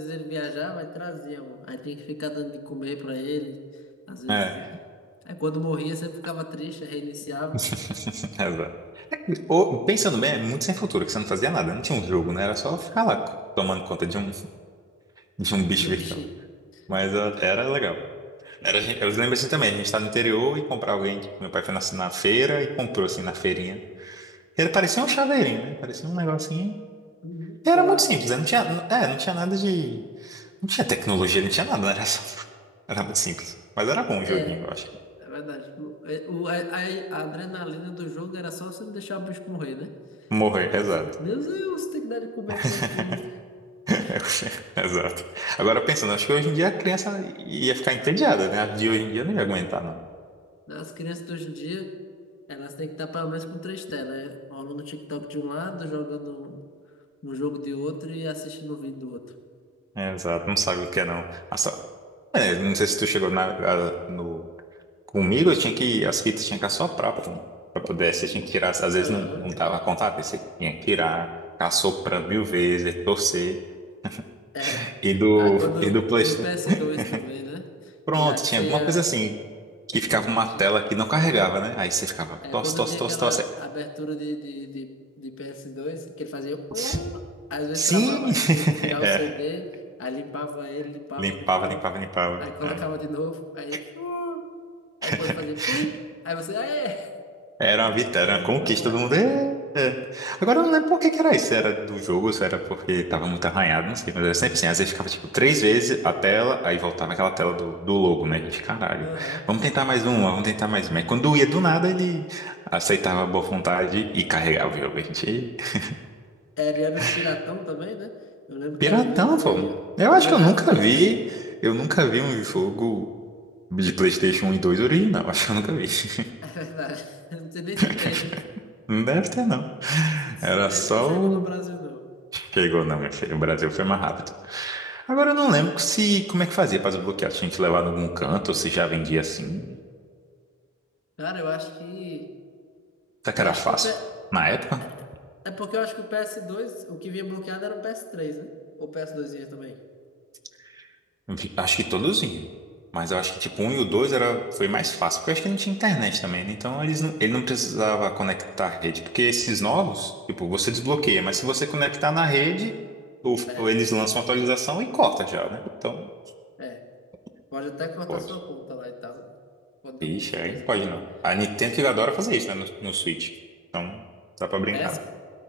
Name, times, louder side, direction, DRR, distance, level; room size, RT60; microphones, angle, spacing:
voice 1, 0.0-3.6 4.1-4.7 5.2-7.6 15.8-16.3 16.7-17.0 27.2-28.2 34.3-34.5 35.2-39.9 40.7-43.2 44.0-44.1 50.7-51.9 52.5-56.6 57.2-59.2 69.0-69.5 74.5-74.9 75.4-79.0 80.5-80.6 82.4-87.2 87.5-89.7 90.0-91.8 92.4-94.4 95.0-96.0 96.2-97.1 97.8-98.0 98.2-99.1 109.0-109.5 116.6-118.1 118.5-119.7 120.1-120.9 126.4-128.3 130.2-132.0 141.2-142.2 143.4-144.0 145.4-148.5 148.8-149.8 163.5-163.7 166.6-166.8 167.5-169.3 169.8-170.8 174.7-175.0, left 2 dB, 60° left, 5 dB, 1.0 m, -32 dB
voice 2, 4.3-4.7 7.5-8.7 9.0-14.4 15.4-16.0 16.9-18.0 18.4-26.8 27.6-32.4 32.9-34.6 40.3-41.0 42.5-43.0 43.9-50.0 60.0-61.8 62.3-64.4 65.1-67.4 67.7-71.3 71.6-73.6 74.0-74.2 74.6-76.3 76.7-77.1 78.1-79.3 79.9-83.4 86.8-87.0 87.7-89.3 91.2-92.8 93.7-93.8 95.0-95.9 97.6-115.9 117.0-117.3 118.8-119.7 120.0-123.1 123.7-126.3 127.8-128.2 128.9-131.5 132.3-134.1 134.4-139.8 143.2-143.9 144.3-144.8 150.7-150.9 151.3-152.5 152.9-162.7 163.2-166.1 168.1-168.4 170.0-173.3 173.7-174.0 174.4-175.0, right 2 dB, 15° right, 7 dB, 0.5 m, -24 dB
21.5 x 17.5 x 2.3 m, 2.1 s
head